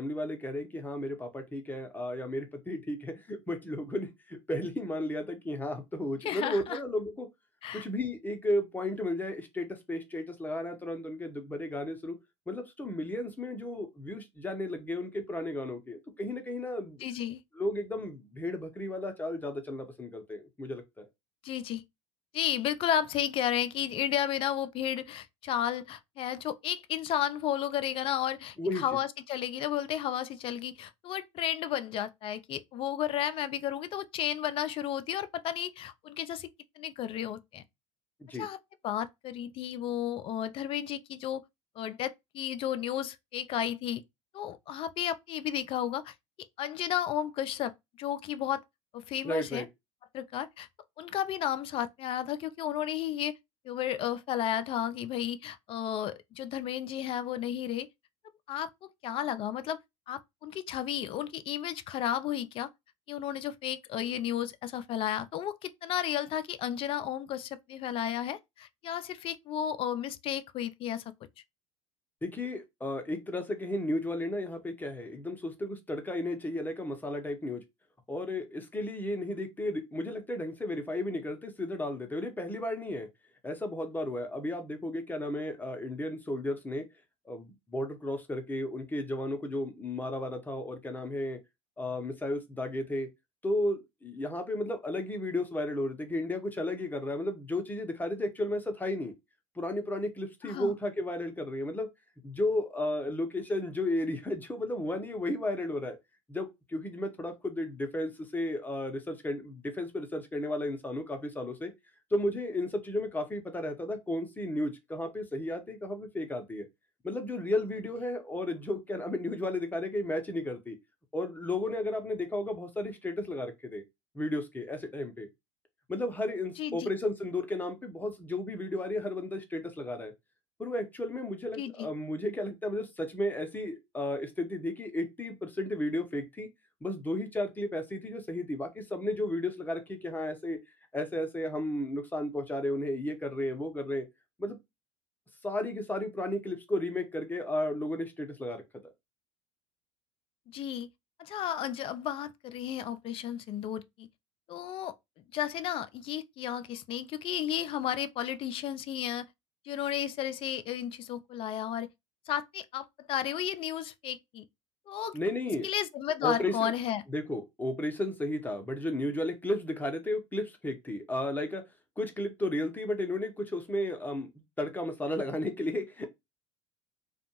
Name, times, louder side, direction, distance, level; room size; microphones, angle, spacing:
voice 1, 0.0-7.3 7.7-12.2 12.5-17.0 17.6-21.1 28.6-29.0 38.2-38.5 49.2-49.7 72.2-77.6 78.1-83.1 83.4-86.8 87.3-91.4 91.8-93.1 93.4-99.1 99.6-101.9 102.2-106.0 106.3-111.7 112.1-116.6 117.0-120.8 121.1-123.8 124.1-125.3 125.9-130.1 130.6-136.5 136.8-140.6 140.9-144.0 144.4-144.6 145.4-148.6 165.1-165.7 166.2-166.7 167.1-171.6 172.0-174.3 174.6-176.1, left 1 dB, 10° left, 0.7 m, -33 dB
voice 2, 6.2-6.8 7.6-7.9 17.0-17.4 21.4-21.8 22.3-36.5 36.8-37.6 38.4-38.6 38.8-41.4 41.8-44.0 44.3-46.1 46.6-47.7 48.0-48.6 48.9-49.7 50.1-50.7 51.0-53.3 53.7-57.9 58.5-59.8 60.1-62.7 63.1-71.0 100.4-100.7 126.6-126.9 131.6-131.9 150.5-150.9 151.2-154.1 154.5-154.9 155.3-159.3 159.7-161.9 162.3-164.5 164.9-165.2 165.6-167.0, left 10 dB, 35° left, 0.3 m, -33 dB
2.5 x 2.3 x 2.9 m
figure-of-eight pair, 70°, 16 cm